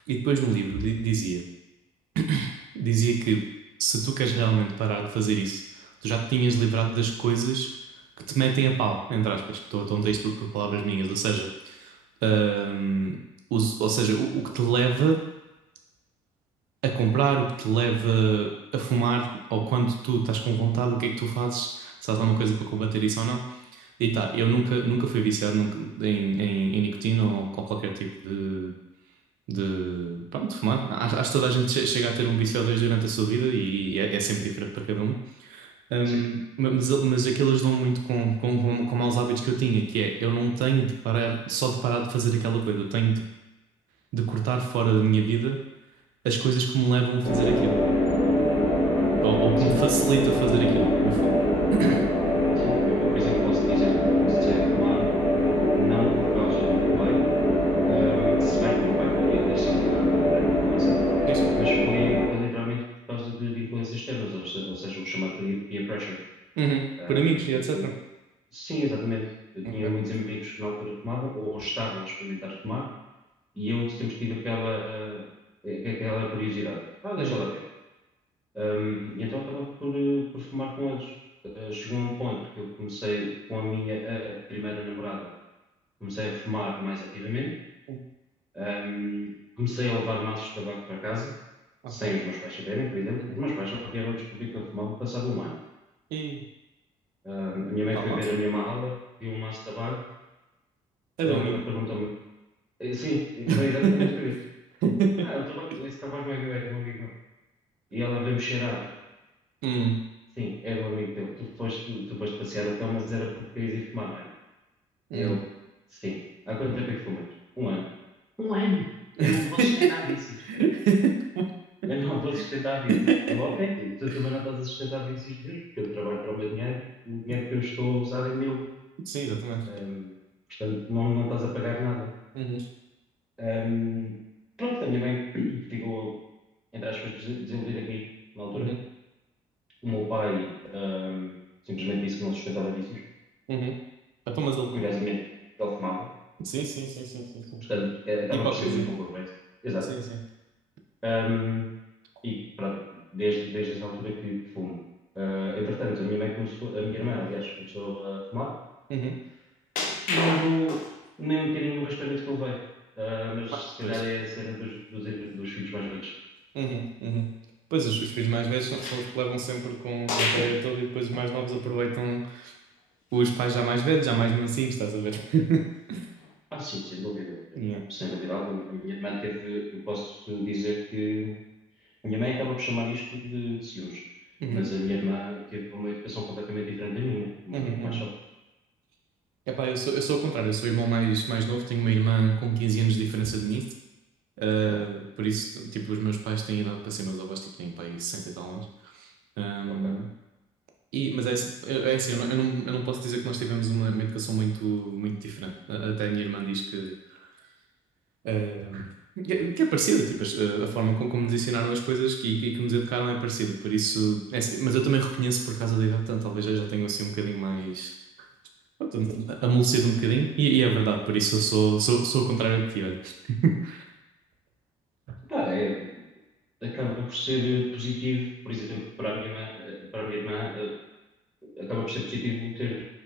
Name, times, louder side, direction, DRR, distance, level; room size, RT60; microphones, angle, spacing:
voice 1, 0.1-1.4 2.2-3.4 3.8-7.7 8.3-12.0 12.2-13.2 13.5-15.2 16.8-23.4 23.7-28.7 29.5-43.2 44.1-45.6 46.2-47.7 49.2-51.3 51.7-52.0 61.3-61.5 66.6-67.9 69.6-69.9 77.2-77.4 87.9-88.0 91.8-92.1 93.2-93.4 96.1-96.4 97.8-98.2 101.2-101.6 103.5-104.1 104.8-105.3 109.6-110.0 115.1-115.3 119.2-119.9 120.5-121.5 121.8-121.9 122.3-122.4 122.9-123.4 124.1-124.2 129.1-129.7 132.3-132.7 138.5-138.8 143.5-143.8 144.3-144.7 146.4-147.6 148.3-148.9 149.9-150.2 158.9-159.2 163.5-164.0 166.5-167.3 167.7-172.5 173.1-176.1 177.6-177.8 184.4-184.6 187.5-188.0 189.5-193.7 194.4-198.7 199.0-199.1 199.4-200.1 200.9-207.0 208.2-208.9 209.2-217.9 218.8-223.8, right 6 dB, 70° right, 3 dB, 0.4 m, -26 dB
sound 1, 47.2-62.3, left 1 dB, 45° left, 1.0 m, -23 dB
voice 2, 52.5-55.1 55.7-57.2 57.9-60.9 61.5-62.8 63.1-66.2 67.0-67.9 68.5-69.2 69.5-72.8 73.5-75.3 75.6-77.6 78.5-81.1 81.5-85.3 86.0-87.5 88.5-89.3 89.6-91.3 91.9-95.6 97.2-100.0 101.2-102.1 102.8-104.3 105.2-107.1 107.9-108.9 110.4-114.3 115.1-115.4 115.9-116.2 116.5-117.2 117.6-117.8 118.4-118.8 119.2-120.2 121.9-122.9 123.3-128.6 129.6-130.1 130.6-132.1 133.4-134.1 134.6-136.1 136.7-138.0 138.3-138.7 139.8-141.3 141.6-143.0 144.7-145.2 145.6-146.1 147.7-149.2 149.6-149.9 151.0-151.7 152.2-154.8 155.1-158.5 160.1-160.8 161.2-162.6 163.0-166.1 176.5-177.6 177.9-181.3 182.0-184.0 184.5-188.1 194.7-194.8 199.8-199.9 225.3-226.0 226.6-230.7 231.5-232.8, left 2 dB, ahead, -6 dB, 1.2 m, -31 dB
sound 2, 159.8-161.1 161.5-161.6 163.8-163.9 164.2-164.3 164.7-164.8 168.7-169.7 170.1-170.6 171.1-171.3 171.8-171.9 173.1-173.2 173.6-174.0 176.2-176.4, left 3 dB, 65° left, 0.5 m, -30 dB
3.0 x 2.1 x 2.5 m, 0.98 s
hypercardioid pair, 45°, 15 cm